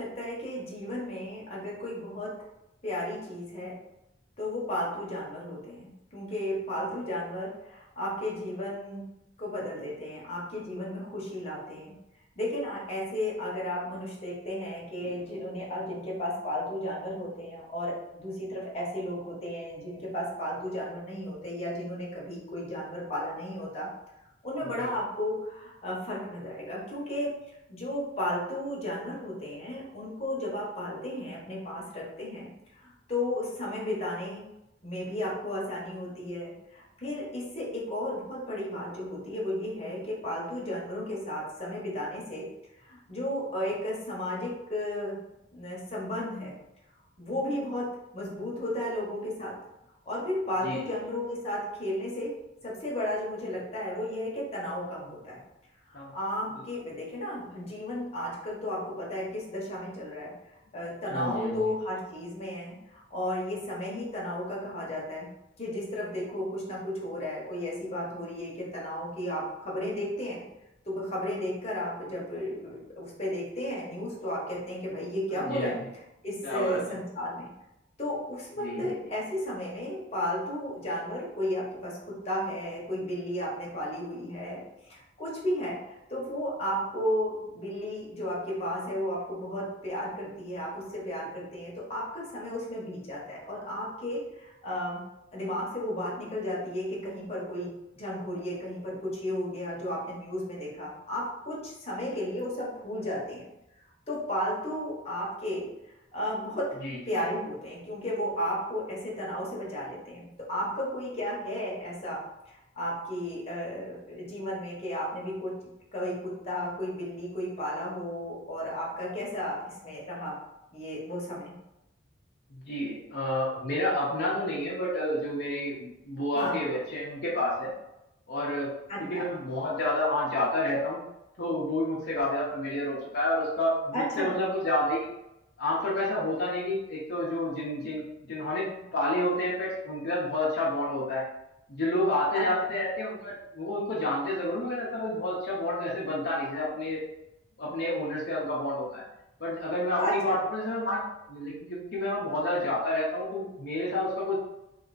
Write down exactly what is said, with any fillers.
लगता है कि जीवन में अगर कोई बहुत प्यारी चीज़ है तो वो पालतू जानवर होते हैं, क्योंकि पालतू जानवर आपके जीवन को बदल देते हैं, आपके जीवन में खुशी लाते हैं। लेकिन ऐसे अगर आप मनुष्य देखते हैं कि जिन्होंने अब जिनके पास पालतू जानवर होते हैं और दूसरी तरफ ऐसे लोग होते हैं जिनके पास पालतू जानवर नहीं होते या जिन्होंने कभी कोई जानवर पाला नहीं होता, उनमें बड़ा जी। आपको अ, फ़र्क नज़र आएगा। क्योंकि जो पालतू जानवर होते हैं उनको जब आप पालते हैं, अपने पास रखते हैं, तो समय बिताने में भी आपको आसानी होती है। फिर इससे एक और बहुत बड़ी बात जो होती है वो ये है कि पालतू जानवरों के साथ समय बिताने से जो अ, एक सामाजिक अ, संबंध है वो भी बहुत मजबूत होता है लोगों के साथ। और फिर जी। पालतू जानवरों के साथ खेलने से सबसे बड़ा जो मुझे लगता है वो ये है कि तनाव कम होता है। हाँ, आपके बिल्कुल। देखिए ना, जीवन आजकल तो आपको पता है किस दशा में चल रहा है। अ, हाँ जी, तनाव हाँ तो जी। हर चीज़ में है और ये समय ही तनाव का कहा जाता है कि जिस तरफ देखो कुछ ना कुछ हो रहा है, कोई ऐसी बात हो रही है कि तनाव की आप खबरें देखते हैं, तो वो खबरें देखकर आप जब अ, उस पे देखते हैं न्यूज़ तो आप कहते हैं कि भई ये क्या हाँ हो जी, हाँ रहा है जी। इस क्या हो अ, रहा है? संसार में। तो उस वक़्त जी। ऐसे समय में पालतू जानवर कोई आपके पास कुत्ता है, कोई बिल्ली आपने पाली हुई है, कुछ भी है, तो वो आपको बिल्ली जो आपके पास है वो आपको बहुत प्यार करती है, आप उससे प्यार करते हैं, तो आपका समय उसमें बीत जाता है और आपके अ, दिमाग से वो बात निकल जाती है कि कहीं पर कोई जंग हो रही है, कहीं पर कुछ ये हो गया जो आपने न्यूज़ में देखा। आप कुछ समय के लिए वो सब भूल जाते हैं। तो पालतू आपके अ, बहुत जी। प्यारे होते हैं क्योंकि वो आपको ऐसे तनाव से बचा लेते हैं। तो आपका कोई क्या है ऐसा आपकी अ, जीवन में कि आपने भी कुछ कोई कुत्ता, कोई बिल्ली कोई पाला हो और आपका कैसा इसमें रहा ये वो समय? जी। अ, मेरा अपना तो नहीं है बट जो मेरी बुआ के हाँ, बच्चे हैं उनके पास है। और क्योंकि अच्छा, मैं बहुत ज़्यादा वहाँ जाता रहता हूँ, तो वो भी मुझसे काफ़ी ज़्यादा फ़ैमिलियर हो चुका है और उसका मुझसे अच्छा, मतलब कुछ ज़्यादा ही आमतौर पे ऐसा होता नहीं कि एक तो जो जिन जिन जिन्होंने पाले होते हैं पेट्स उनके साथ बहुत अच्छा बॉन्ड होता है। जो लोग अच्छा, आते-जाते रहते हैं उनका वो उनको जानते ज़रूर हैं मगर ऐसा कोई बहुत अच्छा बॉन्ड वैसे बनता नहीं है अपने अपने ओनर्स के साथ उनका बॉन्ड होता है। बट अगर मैं अपनी अच्छा, बात करूँ जैसे मैं वहाँ लेकिन क्योंकि मैं वहाँ बहुत ज़्यादा जाता रहता हूँ, तो मेरे साथ उसका कुछ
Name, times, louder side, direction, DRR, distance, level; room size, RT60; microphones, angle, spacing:
voice 1, 0.0-2.3 2.8-3.8 4.4-9.0 9.4-11.9 12.4-23.9 24.4-27.3 27.7-32.5 32.8-34.4 34.8-42.5 42.8-45.2 45.5-46.5 47.2-49.6 50.0-52.3 52.6-55.4 55.9-60.3 60.7-65.3 65.6-70.4 70.8-75.7 76.2-77.5 78.0-84.6 84.9-85.8 86.1-95.0 95.3-103.5 104.1-105.7 106.1-106.8 107.1-112.2 112.5-115.5 115.9-120.4 120.7-121.5 126.3-126.6 128.9-129.3 133.9-134.4 142.3-142.5 150.0-150.4, left 1 dB, 35° left, -4 dB, 1.2 m, -34 dB
voice 2, 61.1-61.6 75.3-75.8 76.4-76.9 78.6-78.9 106.8-107.0 122.5-127.7 128.3-128.7 129.0-131.0 131.4-135.1 135.6-141.2 141.7-147.0 147.6-149.0 149.4-154.4, left 1 dB, 60° left, -5 dB, 0.8 m, -30 dB
3.3 x 2.8 x 4.0 m, 0.89 s
head